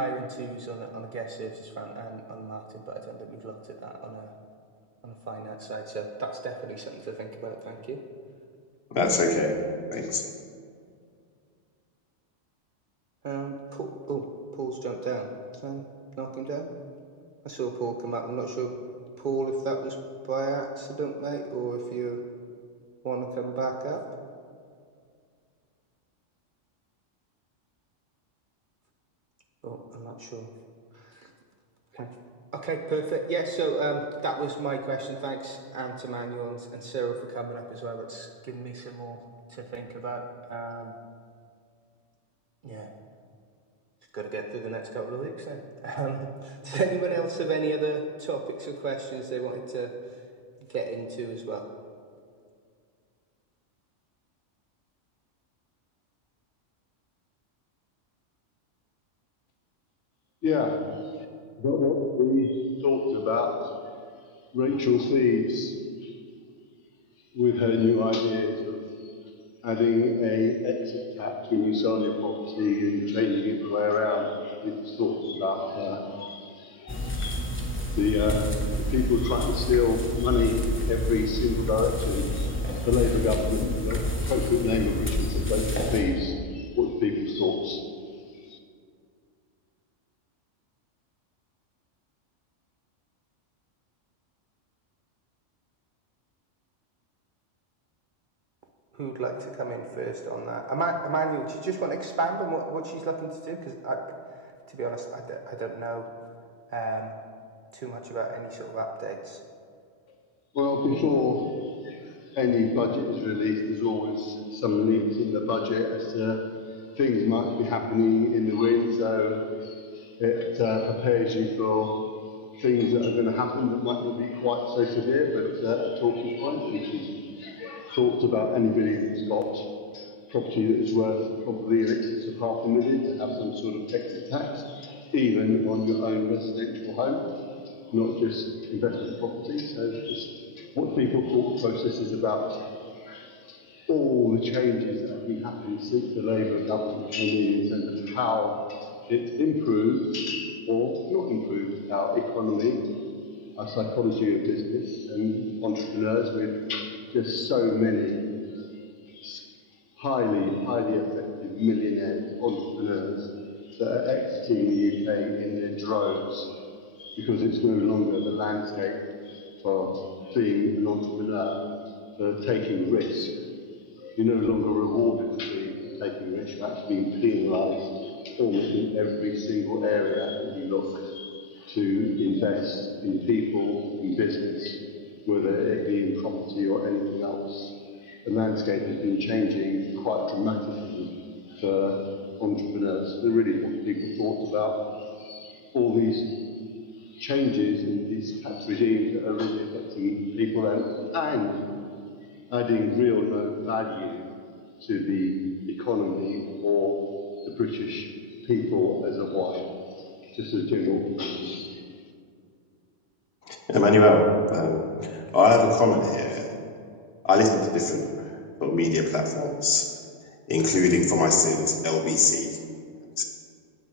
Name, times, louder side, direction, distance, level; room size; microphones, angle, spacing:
voice 1, 0.0-3.6 3.8-4.3 5.0-8.0 13.2-14.2 14.6-15.3 15.6-15.8 16.2-16.7 17.4-18.7 19.2-20.0 20.2-22.2 23.0-24.0 29.6-30.5 30.9-31.3 31.9-32.1 32.5-39.2 39.5-40.2 40.5-40.9 42.6-42.9 44.1-49.9 50.7-51.6 60.8-60.9 98.9-104.0 104.4-106.0 106.7-107.1 107.7-109.4, right 4 dB, 55° right, 0.6 m, -32 dB
voice 2, 8.9-9.5 9.9-10.2 213.5-216.5 217.2-218.3 218.6-219.8 220.5-222.6 223.2-223.3, left 3 dB, 55° left, 1.2 m, -22 dB
voice 3, 60.4-61.0 61.6-63.7 64.5-65.8 66.0-66.1 67.3-68.8 69.6-77.5 77.9-87.9 88.5-88.6 110.5-111.5 111.8-112.0 112.3-116.5 117.0-122.1 122.5-137.3 137.9-142.7 143.0-152.9 153.6-158.2 158.8-158.9 159.1-159.5 160.0-163.3 163.7-166.6 167.0-171.7 172.2-173.4 174.0-187.7 188.1-191.2 191.5-192.1 192.4-196.5 197.1-201.6 202.5-204.3 204.8-205.4 205.7-207.0 207.4-208.1 208.4-209.7 210.3-211.8, left 4 dB, 75° left, 1.2 m, -26 dB
sound 1, 76.9-86.0, left 1 dB, 10° left, 1.0 m, -29 dB
9.5 x 8.3 x 4.7 m
omnidirectional pair, 1.3 m